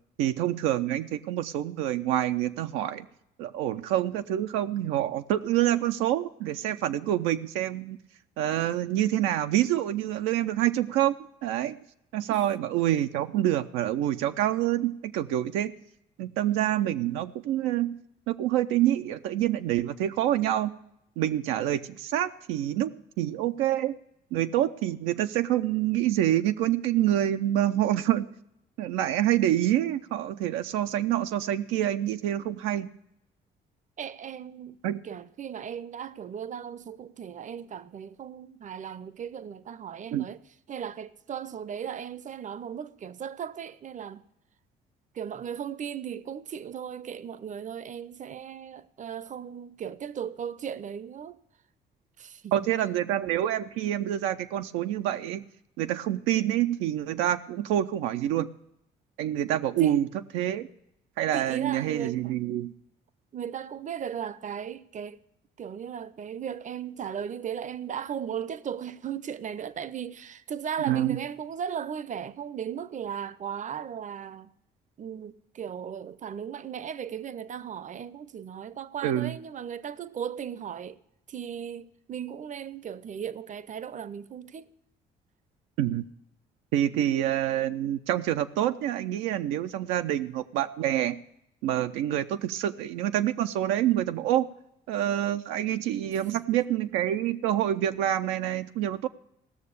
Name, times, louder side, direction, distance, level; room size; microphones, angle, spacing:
voice 1, 0.2-3.1 3.4-8.0 8.4-11.1 11.4-11.8 12.1-15.7 16.2-17.9 18.3-20.7 21.2-22.9 23.2-23.9 24.3-28.3 28.8-32.9 34.8-35.0 40.1-40.2 52.5-55.4 55.8-58.5 59.2-60.1 60.3-60.7 61.2-62.7 70.8-71.2 79.0-79.3 85.8-86.0 86.7-91.2 91.6-94.5 94.9-99.1, right 12 dB, 85° right, 0.5 m, -27 dB
voice 2, 34.0-40.4 40.7-44.2 45.1-51.4 52.2-52.7 59.7-60.0 61.3-62.3 63.3-65.2 65.6-74.5 75.0-81.0 81.3-84.7 96.0-96.5, right 8 dB, 40° right, 0.6 m, -37 dB
16.0 x 6.5 x 6.8 m
supercardioid pair, 65°, 19 cm